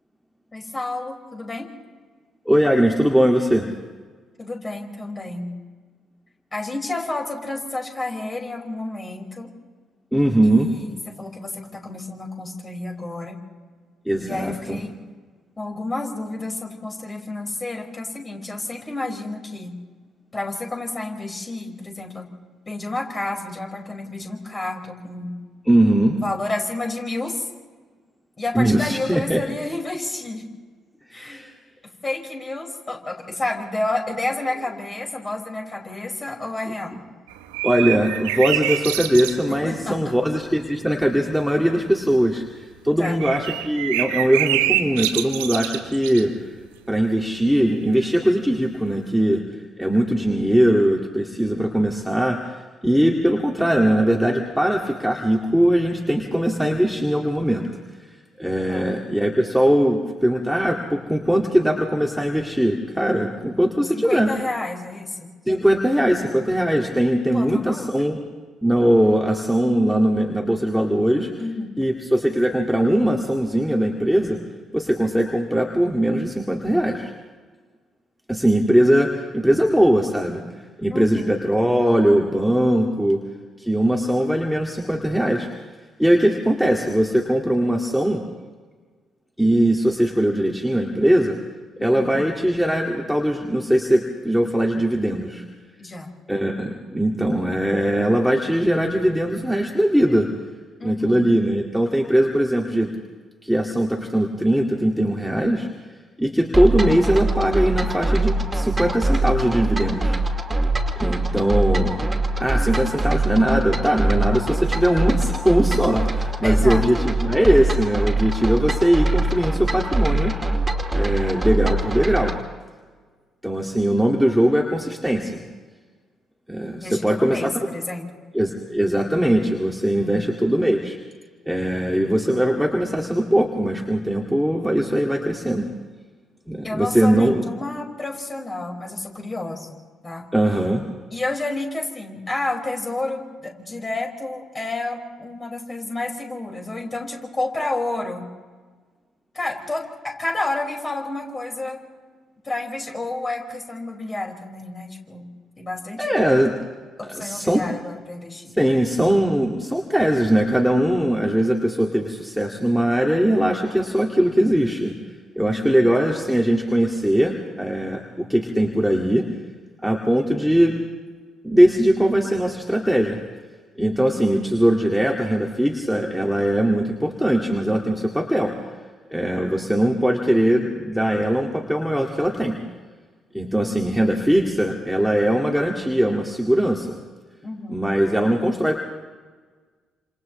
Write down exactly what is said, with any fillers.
Oi, Saulo, tudo bem? Oi, Agnes, tudo bom e você? Tudo bem também. A gente tinha falado sobre transição de carreira em algum momento e Uhum, você falou que você está começando uma consultoria agora. E aí eu exato. fiquei com algumas dúvidas sobre consultoria financeira, porque é o seguinte, eu sempre imagino que para você começar a investir, por exemplo, vender uma casa, vender um apartamento, vender um carro, tô com um Uhum, valor acima de mil, e a partir dali eu começaria a investir. Fake news, sabe? Ideias da minha cabeça, voz da minha cabeça ou é real? Olha, vozes da sua cabeça, mas são vozes que existem na cabeça da maioria das pessoas. Todo Tá. mundo acha que é, é um erro muito comum, né? Todo mundo acha que para investir, investir é coisa de rico, né? Que é muito dinheiro que precisa para começar. E pelo contrário, né? Na verdade, para ficar rico, a gente tem que começar a investir em algum momento. É, e aí o pessoal pergunta, ah, pô, com quanto que dá para começar a investir? Cara, com quanto você Cinquenta tiver. reais, é isso? Cinquenta reais, cinquenta reais. Tem, tem Pô, tá muita bom. ação, no, ação lá no na Bolsa de Valores. E se você quiser comprar uma açãozinha da empresa, você consegue comprar por menos de cinquenta reais. Assim, empresa, empresa boa, sabe? Empresa de Uhum. petróleo, banco, que uma ação vale menos de cinquenta reais. E aí o que, que acontece? Você compra uma ação e se você escolheu direitinho a empresa, ela vai te gerar o tal dos. Não sei se você já ouviu falar de dividendos. Já. Então, é, ela vai te gerar dividendos o resto da vida naquilo Uhum. ali, né? Então, tem empresa, por exemplo, de, que a ação está custando trinta, trinta e um reais e que todo mês ela paga aí na faixa de cinquenta centavos de dividendos. Então, ah, cinquenta centavos não é nada. Tá, não é nada se você tiver uma ação só. Mas o Exato. objetivo não é esse, né? O objetivo é você ir construindo seu patrimônio é, degrau por degrau. Então, assim, o nome do jogo é consistência. Você Investir pode todo começar mês, por com. exemplo. Ex- exatamente, você investe todo mês. É, e você vai, vai começar sendo pouco, mas com o tempo vai- isso aí vai crescendo, né? Eu não Você sou não. nenhuma profissional, mas eu sou curiosa, tá? Aham. E eu já li que assim, ah, o tesouro d- direto é uma das coisas mais seguras. Ou então, tipo, compra ouro. Cara, to- cada hora alguém fala alguma coisa pra investir. Ou é questão imobiliária também, né? Tipo, tem bastante opção imobiliária São, agora pra investir. sim, são, são teses, né? Cada um, às vezes a pessoa teve sucesso numa área e ela acha que é só aquilo que existe. Eu acho que o legal é assim, a gente conhecer é, o que, que tem por aí, a ponto de decidir qual vai ser a nossa estratégia. Então, assim, o tesouro direto, a renda fixa, ela é muito importante, mas ela tem o seu papel. É, você não pode querer dar a ela um papel maior do que ela tem. Então, assim, renda fixa, ela é uma garantia, uma segurança, Uhum. mas ela não constrói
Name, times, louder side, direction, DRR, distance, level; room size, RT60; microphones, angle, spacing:
voice 1, 0.5-1.7 4.4-5.5 6.5-9.5 10.4-13.4 14.2-15.0 15.6-19.8 20.3-22.3 22.7-25.4 26.1-27.5 28.4-30.5 31.1-31.4 32.0-36.9 39.5-40.1 43.0-43.2 58.7-58.9 63.8-65.3 67.3-67.9 71.4-71.7 80.9-81.3 91.8-92.2 95.8-96.1 100.8-101.2 116.4-116.9 126.7-128.0 130.0-130.3 136.6-139.8 140.0-140.3 141.1-148.3 149.3-151.8 152.4-155.3 155.6-156.1 157.0-158.6 165.4-165.8 173.8-174.1 183.6-184.0 187.4-187.8, left 2 dB, 25° left, 1 dB, 5.1 m, -30 dB
voice 2, 2.5-3.7 10.1-10.7 14.1-14.8 25.7-26.2 28.5-29.4 31.1-31.5 37.6-46.5 46.9-49.4 49.8-52.6 52.8-57.7 58.4-64.3 65.5-68.2 68.6-71.3 71.8-74.4 74.7-77.1 78.3-80.4 80.8-83.2 83.6-85.5 86.0-88.2 89.4-91.4 91.8-95.4 96.3-100.3 100.8-102.9 103.4-105.7 106.2-110.2 111.0-112.0 112.4-120.3 120.9-122.3 123.4-125.4 126.5-127.5 128.3-131.0 131.5-135.7 136.5-137.4 140.3-140.9 156.0-156.5 157.1-157.6 158.6-164.9 165.4-169.3 169.8-170.7 171.4-173.2 173.8-178.5 179.1-182.5 183.3-186.9 187.7-188.8, equal, ahead, 0 dB, 2.1 m, -20 dB
sound 1, 37.3-39.7 40.0-40.1 40.5-40.6 41.7-42.0 43.0-46.2 48.0-48.1, right 13 dB, 75° right, 0.9 m, -25 dB
sound 2, 106.5-122.4, right 2 dB, 20° right, 2.6 m, -23 dB
30.0 x 27.5 x 3.2 m, 1.4 s
figure-of-eight pair, 45°, 0 cm